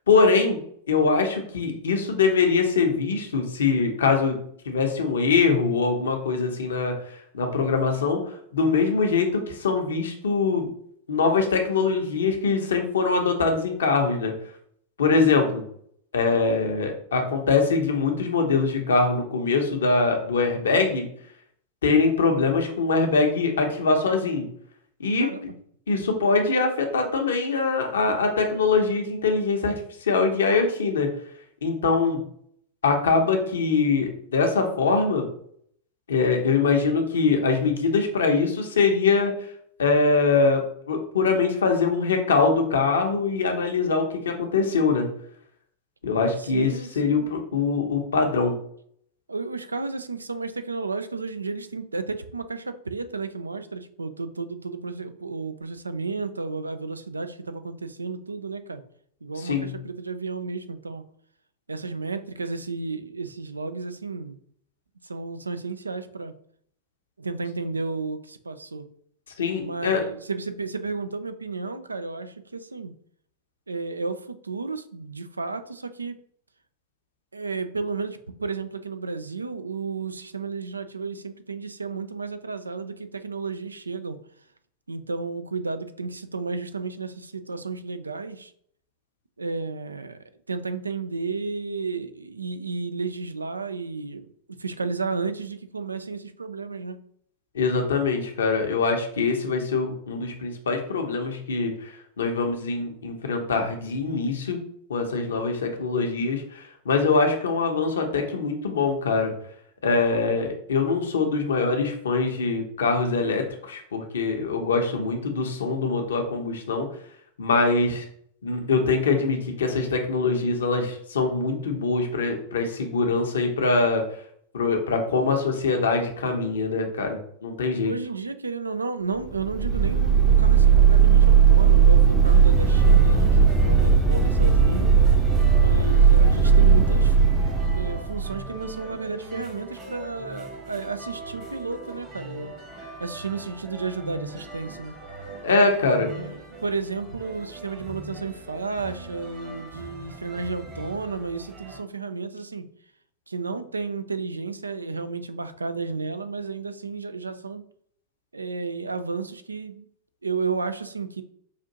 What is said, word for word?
Porém, eu acho que isso deveria ser visto, se caso tivesse um erro ou alguma coisa assim na, na programação, do mesmo jeito que são visto novas tecnologias que sempre foram adotadas em carros, né? Por exemplo, é, acontece de muitos modelos de carro no começo da, do airbag terem problemas com o airbag ativar sozinho. E isso pode afetar também a, a, a tecnologia de inteligência artificial e de IoT, né? Então, acaba que dessa forma, é, eu imagino que as medidas para isso seria é, pu- puramente fazer um recal do carro e analisar o que que aconteceu, né? Eu acho que esse Sim, seria o, sim. pro- o, o padrão. O- Os carros, assim, que são mais tecnológicos, hoje em dia, eles têm até, tipo, uma caixa preta, né, que mostra, tipo, to- todo, todo o proce- o processamento, a a velocidade que estava acontecendo, tudo, né, cara? Igual uma caixa Sim, preta de avião mesmo. Então, essas métricas, esse, esses logs, assim, são, são essenciais para tentar entender o que se passou. sim, é, Mas você, você, você perguntou minha opinião, cara, eu acho que, assim, é, é o futuro, de fato, só que é, pelo menos, tipo, por exemplo, aqui no Brasil, o sistema legislativo ele sempre tende a ser muito mais atrasado do que tecnologias chegam. Então, o cuidado que tem que se tomar é justamente nessas situações legais, é, tentar entender e, e legislar e fiscalizar antes de que comecem esses problemas, né? exatamente, cara. Eu acho que esse vai ser o- um dos principais problemas que nós vamos en- enfrentar de início com essas novas tecnologias, mas eu acho que é um avanço até que muito bom, cara. É, eu não sou dos maiores fãs de carros elétricos, porque eu gosto muito do som do motor a combustão, mas hum, eu tenho que admitir que essas tecnologias elas são muito boas para para segurança e para para como a sociedade caminha, né, cara? Não tem Hoje em jeito. dia, querendo ou não, não, eu não digo nem um, um carro assim completamente autônomo, igual foi o caso da Tesla, mas a gente tem muitas é, funções que não são, na verdade, ferramentas para assistir o piloto, né, cara? Assistir no sentido de ajudar na assistência. É, cara, Então, por exemplo, o sistema de manutenção em faixa, frenagem autônoma, isso tudo são ferramentas, assim, que não têm inteligência realmente embarcadas nela, mas ainda assim já, já são é, avanços que eu, eu acho, assim, que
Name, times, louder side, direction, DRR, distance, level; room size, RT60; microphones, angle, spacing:
voice 1, 0.1-0.6 0.9-4.4 4.7-10.7 11.1-14.3 15.0-15.6 16.1-21.1 21.8-24.4 25.0-25.3 25.9-31.1 31.6-32.2 32.8-35.3 36.1-39.3 39.8-45.1 46.0-48.6 59.4-59.8 69.4-70.0 97.5-104.6 104.9-109.3 109.8-116.9 117.4-118.0 118.4-124.0 124.5-127.9 145.4-146.1, left 4 dB, 65° left, 4 dB, 0.7 m, -23 dB
voice 2, 25.2-25.6 46.4-47.3 49.3-58.8 59.2-61.0 61.7-64.4 65.0-66.3 67.2-68.9 69.6-72.9 73.7-76.2 77.3-84.2 84.9-88.5 89.4-90.2 90.5-97.0 127.8-135.1 135.6-137.2 137.7-142.5 143.0-144.9 146.0-152.7 153.3-157.6 158.3-159.9 160.2-161.2, right 4 dB, 80° right, 10 dB, 0.3 m, -32 dB
sound 1, 129.3-138.6, right 6 dB, ahead, 0.6 m, -17 dB
sound 2, 132.2-151.8, right 2 dB, 35° right, 1.1 m, -41 dB
4.9 x 2.5 x 2.8 m, 0.65 s
figure-of-eight pair, 90°, 0 cm